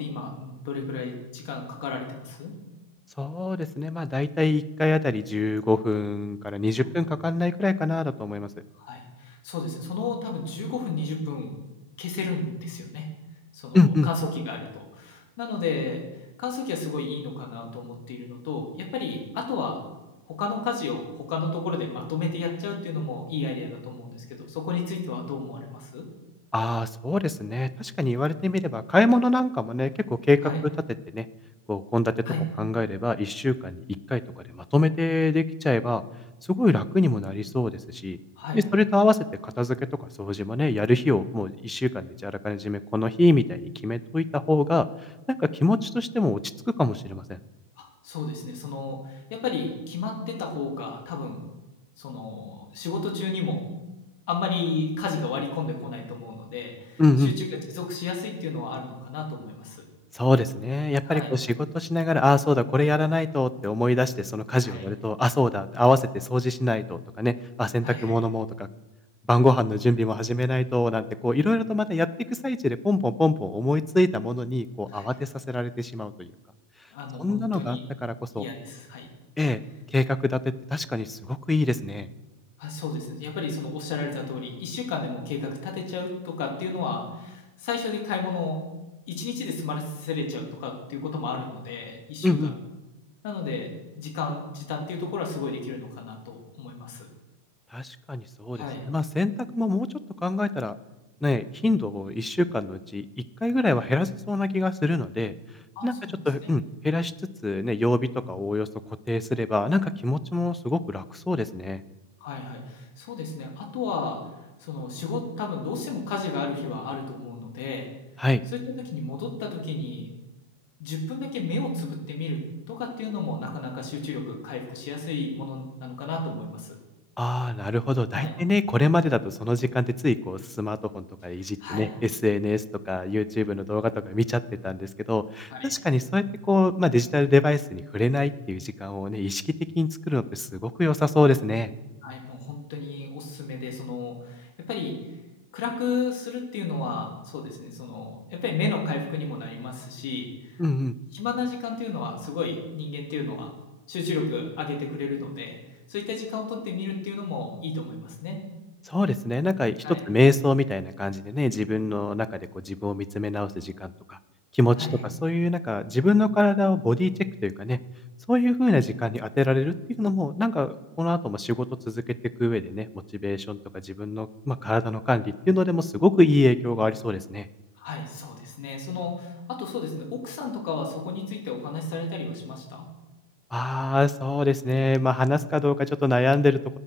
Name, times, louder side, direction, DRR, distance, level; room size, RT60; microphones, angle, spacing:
voice 1, 0.0-2.5 6.8-6.9 8.7-11.5 12.0-13.1 13.5-16.0 16.4-19.8 20.3-26.1 30.4-30.6 32.3-32.4 38.4-38.6 47.8-51.4 52.0-53.6 54.3-59.8 61.0-61.3 64.6-64.9 67.8-68.2 74.9-75.1 76.9-77.8 78.3-79.1 82.6-88.6 89.1-92.5 93.2-93.7 94.0-97.1 98.5-98.9 105.8-106.2 112.2-114.2 114.6-117.9 118.5-120.1 120.8-122.4 122.7-126.8 128.1-128.3 131.4-131.9 135.5-135.7 142.0-145.0 145.5-150.6 151.1-153.5 153.9-155.6 155.9-158.4 159.8-160.0 164.8-164.9 177.8-182.9 184.7-184.8, left 4 dB, 50° left, 1 dB, 2.9 m, -32 dB
voice 2, 3.2-8.5 13.7-14.1 26.5-30.4 31.1-31.2 31.7-32.1 32.6-36.0 36.5-38.2 38.5-39.2 39.4-44.8 45.4-46.4 46.8-47.4 57.0-57.3 60.1-61.5 61.7-68.7 69.3-72.1 72.4-76.3 77.2-78.5 79.4-79.6 79.9-80.4 80.7-82.1 92.2-92.5 97.7-99.9 100.2-100.8 101.2-103.1 103.4-105.3 105.8-105.9 106.3-107.1 107.4-108.7 109.1-111.8 118.2-118.4 127.2-139.4 139.8-141.7 150.6-150.9 158.8-159.8 160.1-164.2 164.5-164.8 165.2-167.1 167.4-167.8 168.3-172.0 172.4-172.9 173.2-173.6 173.8-177.5 183.5-186.8, left 2 dB, 5° left, 12 dB, 0.7 m, -24 dB
14.0 x 9.8 x 6.1 m, 1.1 s
figure-of-eight pair, 90°, 0 cm